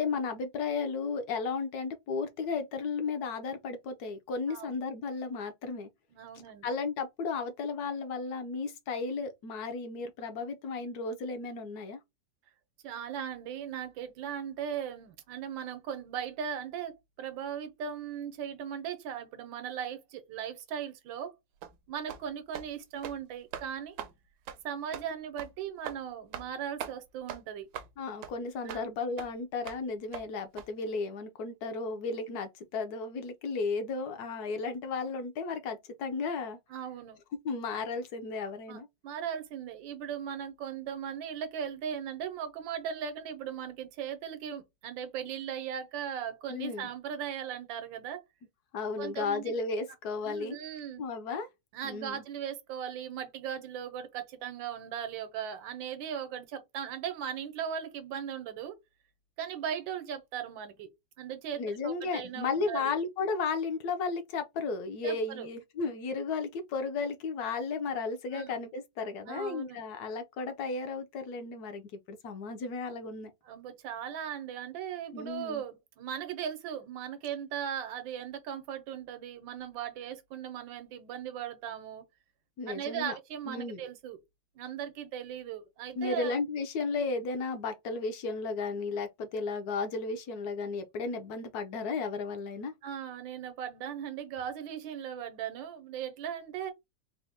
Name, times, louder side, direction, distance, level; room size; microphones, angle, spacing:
voice 1, 0.0-5.9 6.6-12.0 28.0-36.6 37.4-38.9 46.5-46.9 48.7-50.6 51.0-51.5 51.8-52.2 61.6-73.3 75.1-75.6 82.6-83.2 83.5-83.8 86.0-92.7, left 4 dB, 65° left, 1.0 m, -34 dB
voice 2, 6.1-6.7 12.8-21.3 21.9-24.0 24.6-27.7 28.6-28.8 36.7-37.2 38.7-48.2 49.0-49.4 50.2-51.1 51.7-58.8 59.4-60.9 61.2-63.0 65.0-65.5 68.3-68.5 69.3-69.8 73.4-82.0 82.7-84.2 84.6-86.4 92.8-96.7, right 8 dB, 90° right, 1.5 m, -38 dB
sound 1, 21.6-21.8 22.1-22.3 22.5-22.7 23.0-23.2 23.5-23.7 24.0-24.1 24.5-24.6 24.9-25.1 25.4-25.5 25.8-26.0 26.3-26.5 26.8-26.9 27.3-27.4 27.7-27.9 28.2-28.3 28.7-28.8 29.2-29.3 29.7-29.8 30.1-30.2 30.6-30.7, right 9 dB, 70° right, 1.0 m, -40 dB
4.1 x 2.1 x 3.4 m
omnidirectional pair, 2.0 m